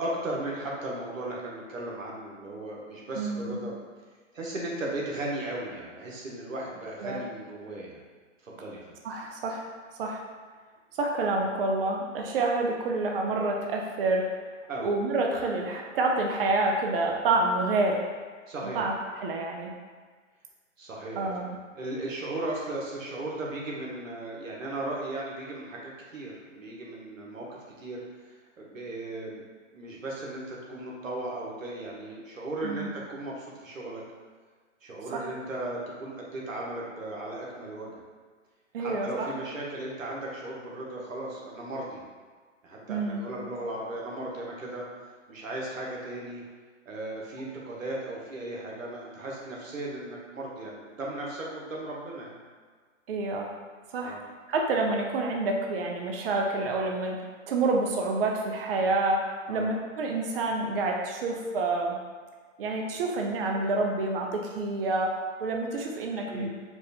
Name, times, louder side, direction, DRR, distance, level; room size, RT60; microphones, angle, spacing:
voice 1, 0.0-3.7 4.3-8.0 8.4-8.9 14.7-14.9 18.5-18.8 20.8-29.4 29.7-34.0 34.8-38.0 38.8-42.0 42.6-44.8 45.3-46.4 46.8-52.4 54.0-54.2 59.5-59.7 66.3-66.5, right 1 dB, 85° right, -3 dB, 1.4 m, -36 dB
voice 2, 3.2-3.6 7.0-7.2 9.0-9.6 10.0-10.2 10.9-14.4 14.8-18.0 18.6-19.7 21.2-21.4 32.6-32.9 35.1-35.2 38.7-39.3 42.9-43.3 53.1-53.5 53.9-54.2 54.5-61.9 62.6-66.5, right 2 dB, 45° right, 1 dB, 0.7 m, -28 dB
4.8 x 2.5 x 4.1 m, 1.5 s
hypercardioid pair, 145°, 38 cm